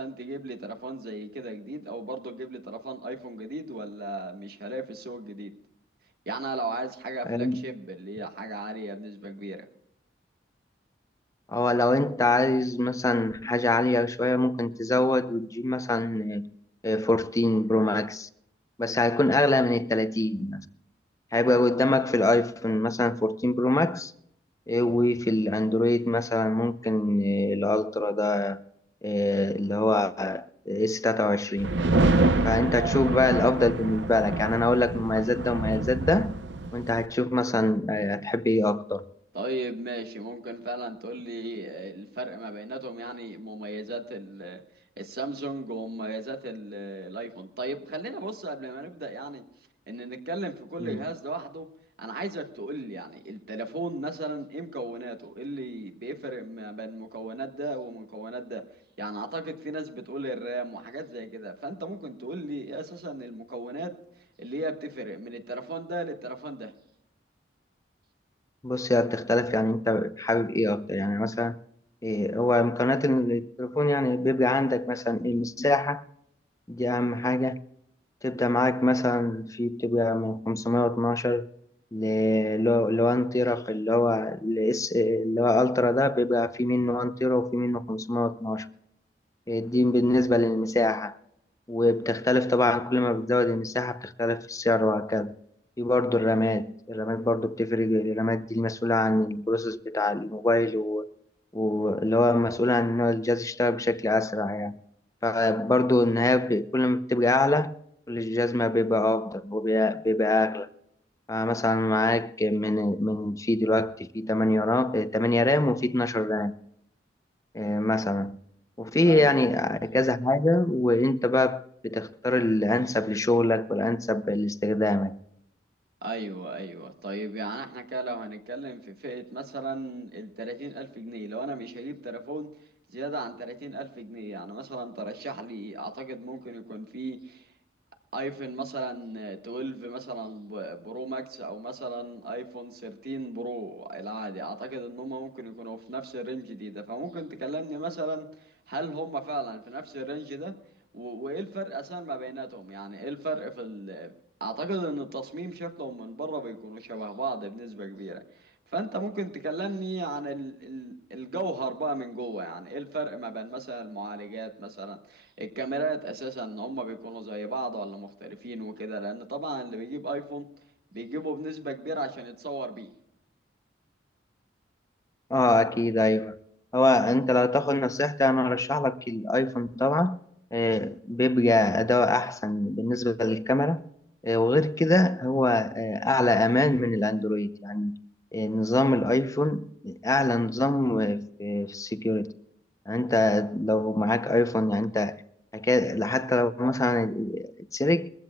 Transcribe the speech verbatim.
تجيب لي تليفون زي كده جديد، او برضه تجيب لي تليفون ايفون جديد، ولا مش هلاقي في السوق الجديد؟ يعني انا لو عايز حاجه فلاج أم، شيب اللي هي حاجه عاليه بنسبه كبيره. هو لو انت عايز مثلا حاجة عالية شوية ممكن تزود وتجيب مثلا آه، أربعتاشر برو ماكس، بس هيكون أغلى من التلاتين مثلا. هيبقى قدامك في الآيفون مثلا أربعتاشر برو ماكس، آه، وفي الأندرويد مثلا ممكن آه، الألترا ده، آه، اللي هو اس تلاتة وعشرين. فأنت هتشوف بقى الأفضل بالنسبة لك، يعني أنا أقول لك مميزات ده ومميزات ده، وأنت هتشوف مثلا آه، هتحب إيه أكتر. طيب ماشي، ممكن فعلا تقول لي الفرق ما بيناتهم؟ يعني مميزات ال- السامسونج ومميزات ال- الايفون. طيب خلينا بص قبل ما نبدأ يعني ان نتكلم في كل مم. جهاز لوحده. انا عايزك تقول لي يعني التليفون مثلا ايه مكوناته، ايه اللي بيفرق ما بين مكونات ده ومكونات ده. يعني اعتقد في ناس بتقول الرام وحاجات زي كده، فانت ممكن تقول لي ايه اساسا المكونات اللي هي بتفرق من التليفون ده للتليفون ده. بص، هي بتختلف، يعني انت حابب ايه اكتر؟ يعني مثلا إيه هو امكانيات التليفون؟ يعني بيبقى عندك مثلا المساحة، دي اهم حاجة. تبدأ معاك مثلا في بتبقى من خمسمية واتناشر ل ل واحد تيرا، في اللي هو الاس اللي هو الترا ده بيبقى في منه واحد تيرا وفي منه خمسمية واتناشر. إيه دي بالنسبة للمساحة. وبتختلف طبعا، كل ما بتزود المساحة بتختلف في السعر وهكذا. في برضه الرامات الرامات برضه بتفرق. الرامات دي المسؤولة عن البروسيس بتاع الموبايل و... واللي هو مسؤول عن إن هو الجهاز يشتغل بشكل أسرع يعني. فبرضه النهاية ب... كل ما بتبقى أعلى كل الجهاز ما بيبقى أفضل وبيبقى بيبقى أغلى. فمثلا معاك من من في دلوقتي في تمانية رام تمانية رام وفي اتناشر رام، آه، مثلا. وفي ايوه. يعني كذا حاجة، وانت بقى بتختار الانسب لشغلك والانسب لاستخدامك. ايوه ايوه. طيب يعني احنا كده لو هنتكلم في فئة مثلا ال تلاتين الف جنيه، لو انا مش هجيب تليفون زيادة عن تلاتين الف جنيه، يعني مثلا ترشح لي، اعتقد ممكن يكون في ايفون مثلا اتناشر مثلا ب- برو ماكس، او مثلا ايفون تلتاشر برو العادي. اعتقد ان هم ممكن يكونوا في نفس الرينج دي ده، فممكن تكلمني مثلا هل هم فعلا في نفس الرينج ده؟ و- وايه الفرق اساسا ما بيناتهم؟ يعني ايه الفرق في ال... اعتقد ان التصميم شكلهم من بره بيكونوا شبه بعض بنسبة كبيرة. فانت ممكن تكلمني عن ال... ال- الجوهر بقى من جوه، يعني ايه الفرق ما بين مثلا المعالجات مثلا، الكاميرات اساسا، ان هم بيكونوا زي بعض ولا مختلفين وكده؟ لان طبعا اللي بيجيب ايفون بيجيبه بنسبة كبيرة عشان يتصور بيه. اه اكيد، ايوه. هو انت لو تاخد نصيحتي انا ارشح لك الايفون طبعا. آه، بيبقى اداء احسن بالنسبه للكاميرا. آه، وغير كده هو آه، اعلى امان من الاندرويد يعني. آه، نظام الايفون اعلى نظام في في السكيورتي. يعني انت لو معاك ايفون، يعني انت حكا- حتى لو مثلا اتسرق،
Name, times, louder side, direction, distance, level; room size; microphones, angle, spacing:
voice 1, 0.0-5.5 6.3-9.6 32.7-33.0 39.3-44.6 45.0-49.4 49.9-51.7 52.0-58.6 59.0-64.0 64.4-66.7 119.0-119.4 126.0-132.5 132.9-137.5 138.1-148.3 148.7-150.5 150.9-154.1 154.4-170.5 170.9-172.9, right 2 dB, 60° right, 1.6 m, -35 dB
voice 2, 11.5-16.5 16.8-18.3 18.8-20.6 21.3-24.1 24.7-28.6 29.0-31.7 32.4-36.3 36.7-39.1 50.8-51.0 68.6-71.6 72.0-76.0 76.7-77.6 78.2-81.5 81.9-88.7 89.5-91.2 91.7-95.3 95.8-101.1 101.5-104.7 105.2-107.7 108.1-110.7 111.3-116.5 117.5-118.4 118.8-125.1 175.3-176.4 176.7-180.2 180.5-183.9 184.2-187.9 188.3-192.3 192.9-195.2 195.5-198.1, left 1 dB, 20° left, 0.7 m, -24 dB
sound 1, 31.6-37.0, right 2 dB, 80° right, 0.8 m, -26 dB
22.5 x 15.0 x 2.3 m
head